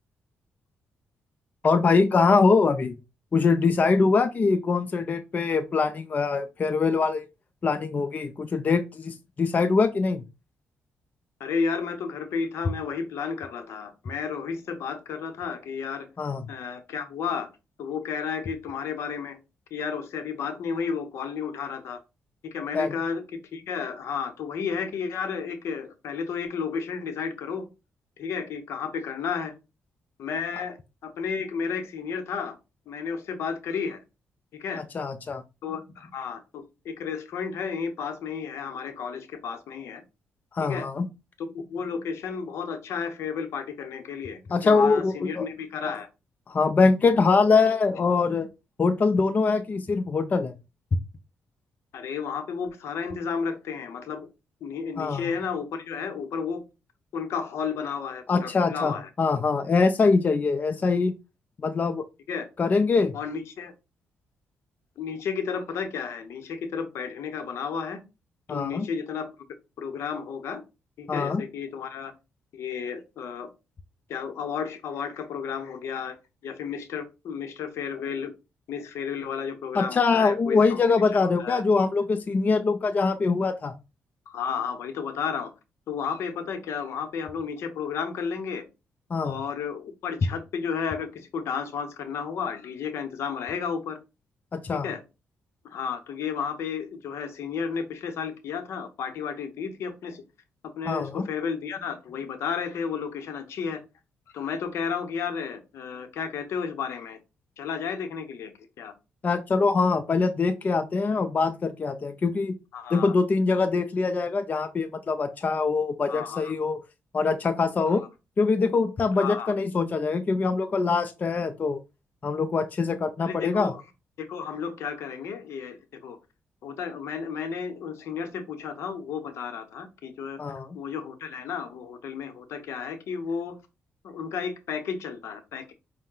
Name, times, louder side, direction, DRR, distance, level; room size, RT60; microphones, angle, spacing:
voice 1, 1.6-3.0 3.3-7.2 7.6-10.2 16.2-16.5 22.7-22.9 34.7-35.4 40.5-41.1 44.5-45.5 46.5-48.5 48.8-50.5 55.0-55.3 58.3-61.1 61.6-62.0 62.6-63.2 68.5-68.9 71.1-71.4 79.7-83.8 89.1-89.4 94.5-94.9 100.9-101.3 109.2-112.5 112.9-116.8 117.1-118.0 118.4-121.8 122.2-123.7 130.4-130.8, left 4 dB, 35° left, 7 dB, 0.5 m, -23 dB
voice 2, 11.4-16.1 16.5-17.5 17.8-19.4 19.7-22.0 22.4-27.7 28.2-29.5 30.2-30.8 31.0-32.6 32.9-34.0 34.5-34.8 35.6-40.0 40.6-40.9 41.4-46.1 51.9-54.3 54.6-56.6 57.1-59.1 62.3-62.5 63.1-63.7 65.0-68.0 68.5-69.3 69.8-70.6 71.0-72.1 72.5-73.5 74.1-76.2 76.4-78.3 78.7-80.8 81.1-81.6 84.3-85.5 85.9-88.7 89.2-94.0 94.7-95.0 95.6-100.2 100.6-103.8 104.3-107.2 107.6-108.5 108.8-108.9 112.7-113.1 116.1-116.5 117.9-118.0 119.2-119.5 123.2-123.8 124.2-126.2 126.6-130.4 130.7-133.6 134.0-135.7, left 6 dB, 75° left, 7 dB, 0.8 m, -32 dB
5.2 x 2.1 x 3.7 m, 0.27 s
cardioid pair, 85°, 5 cm